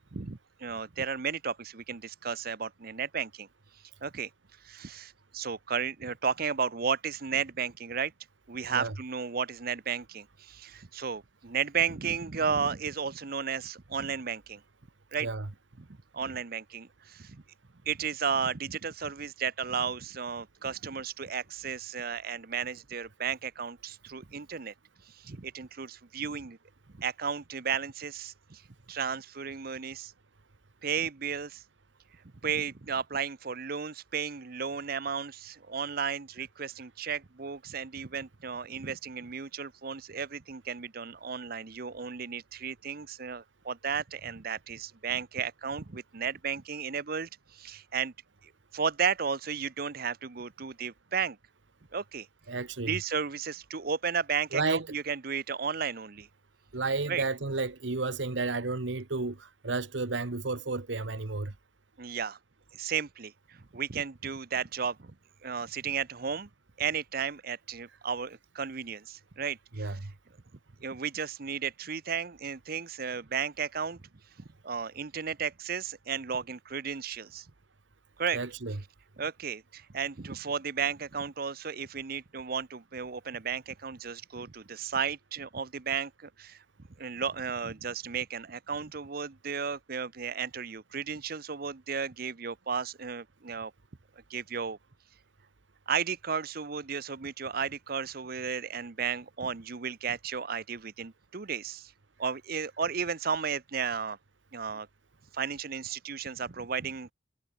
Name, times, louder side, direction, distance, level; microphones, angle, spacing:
voice 1, 0.1-3.5 4.0-4.3 4.6-8.1 8.5-14.6 15.1-15.3 15.8-15.9 16.1-17.4 17.9-24.7 25.1-26.6 26.9-28.6 28.9-30.1 30.8-31.6 32.4-48.1 48.4-51.4 51.9-52.3 52.9-56.3 57.1-57.2 62.0-62.4 62.7-65.1 65.4-66.5 66.8-69.9 70.8-74.0 74.4-77.5 78.2-78.4 79.2-86.6 87.0-93.7 94.3-94.8 95.9-101.9 102.2-104.2 104.5-104.9 105.3-107.1, right 6 dB, 55° right, 0.8 m, -34 dB
voice 2, 52.5-53.0 54.5-54.9 56.7-61.5 69.8-70.1 78.3-78.8, right 3 dB, 85° right, 1.2 m, -32 dB
head